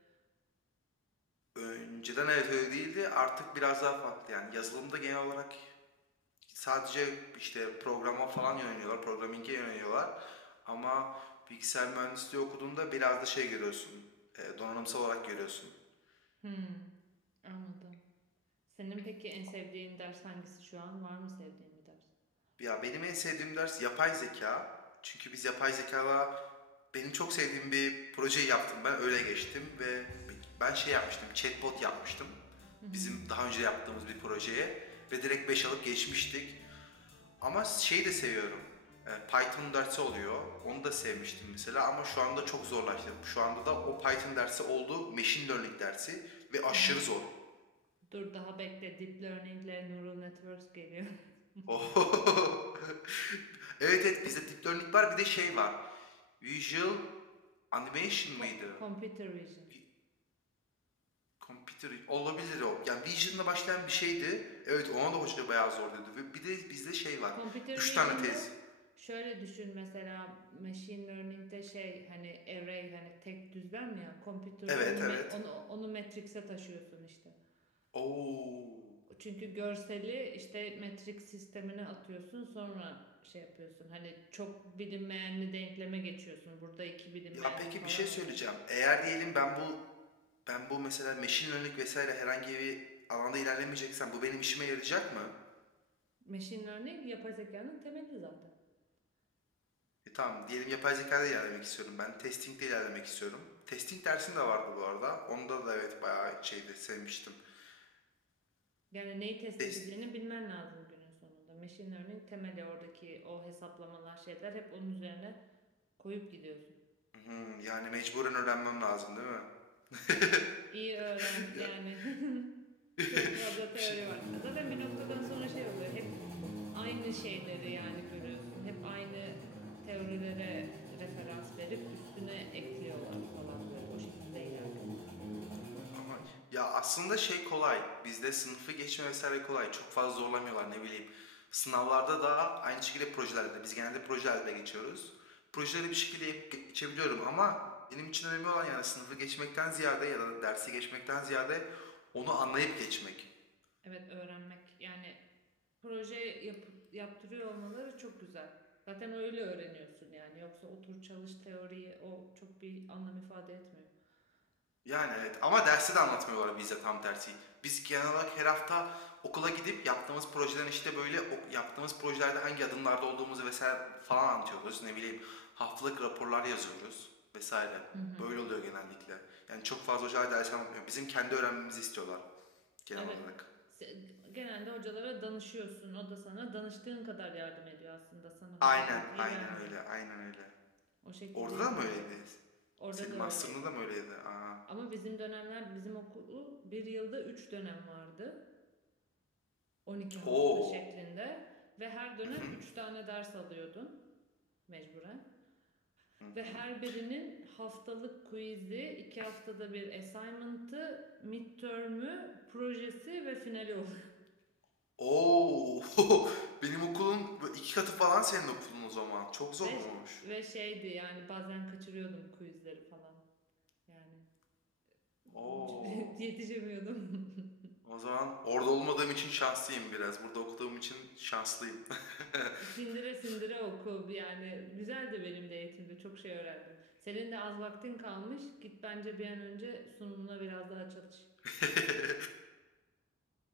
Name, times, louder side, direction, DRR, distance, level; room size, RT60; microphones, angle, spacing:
voice 1, 1.6-5.7 6.5-14.0 14.3-15.6 22.6-24.6 25.0-26.4 26.9-32.3 32.9-36.4 36.7-36.9 37.4-38.6 39.0-47.2 51.7-56.1 56.4-57.0 57.7-58.8 61.5-67.3 67.8-68.5 74.7-75.2 77.9-78.9 87.3-89.8 90.5-92.8 93.1-95.3 100.1-107.8 109.6-109.8 117.1-119.4 119.9-120.4 121.2-121.7 122.0-122.1 123.0-124.0 135.9-147.6 147.9-153.1 164.9-167.3 167.6-177.1 177.3-177.8 178.2-182.2 182.9-183.3 188.6-190.5 191.3-192.2 193.0-194.6 200.2-200.8 202.4-202.5 206.2-206.3 215.0-220.1 225.3-226.1 227.9-232.8 241.4-242.3, left 4 dB, 80° left, 6 dB, 0.6 m, -35 dB
voice 2, 16.4-16.9 17.4-18.0 18.8-22.0 32.8-33.3 46.7-47.1 48.1-51.7 58.4-59.7 67.3-68.4 69.0-77.3 79.1-88.4 96.3-98.5 108.9-115.4 116.0-116.8 120.1-120.4 120.7-122.5 123.1-129.5 129.8-134.9 153.8-155.2 155.8-158.5 158.9-163.9 177.9-178.3 183.0-183.3 183.8-189.7 191.0-192.1 192.8-193.7 194.7-198.4 199.9-201.4 201.8-203.9 204.7-205.3 206.2-214.1 219.6-219.9 220.2-223.2 223.9-224.2 225.3-227.7 232.6-241.3, right 2 dB, 35° right, 6 dB, 0.6 m, -45 dB
sound 1, 29.0-44.4, left 1 dB, 35° left, 0.9 m, -56 dB
sound 2, 124.0-136.2, right 1 dB, 15° right, 1.1 m, -46 dB
8.5 x 3.5 x 4.8 m, 1.2 s
head